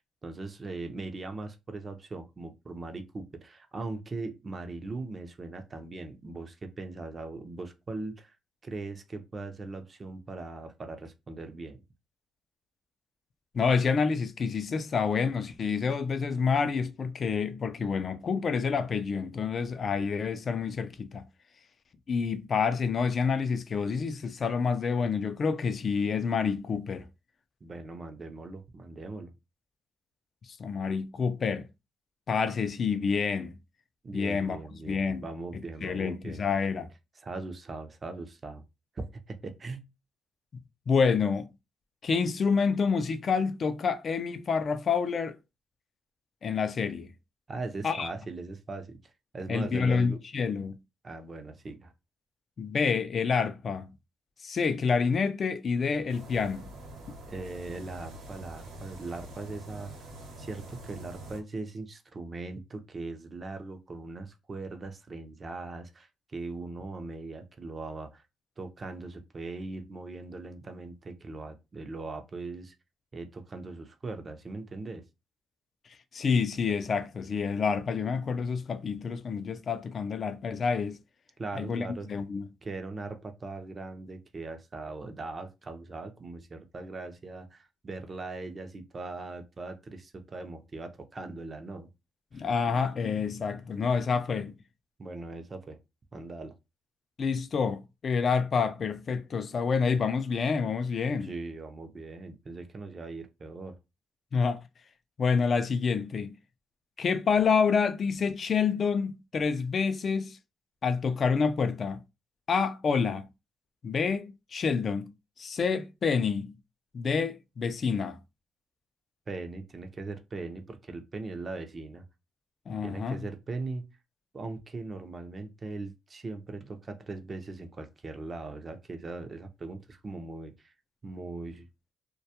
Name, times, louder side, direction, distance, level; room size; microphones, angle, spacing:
voice 1, 0.2-8.4 8.6-11.8 27.6-29.3 34.0-36.4 37.2-38.6 38.9-39.8 47.5-50.2 51.0-51.9 57.3-59.9 60.4-68.2 68.6-72.7 73.1-75.0 81.4-82.1 82.6-91.9 92.3-92.4 95.0-95.8 96.1-96.5 101.2-103.8 119.3-122.0 122.8-123.8 124.3-130.7 131.0-131.7, right 3 dB, 35° right, 0.5 m, -40 dB
voice 2, 13.5-21.2 22.1-27.0 30.5-31.7 32.3-33.5 34.1-34.6 34.9-35.2 35.8-36.9 40.9-41.5 42.0-45.4 46.4-47.1 47.8-48.1 49.5-50.8 52.6-53.9 54.4-56.7 76.1-81.0 81.5-82.5 92.3-94.5 97.2-101.3 104.3-104.6 105.2-106.3 107.0-110.4 110.8-112.0 112.5-113.3 113.8-115.1 115.4-116.5 116.9-118.2 122.7-123.2, left 5 dB, 45° left, 0.3 m, -28 dB
sound 1, 56.1-61.4, right 1 dB, 85° right, 0.9 m, -45 dB
2.2 x 2.0 x 2.7 m
cardioid pair, 90°, 0 cm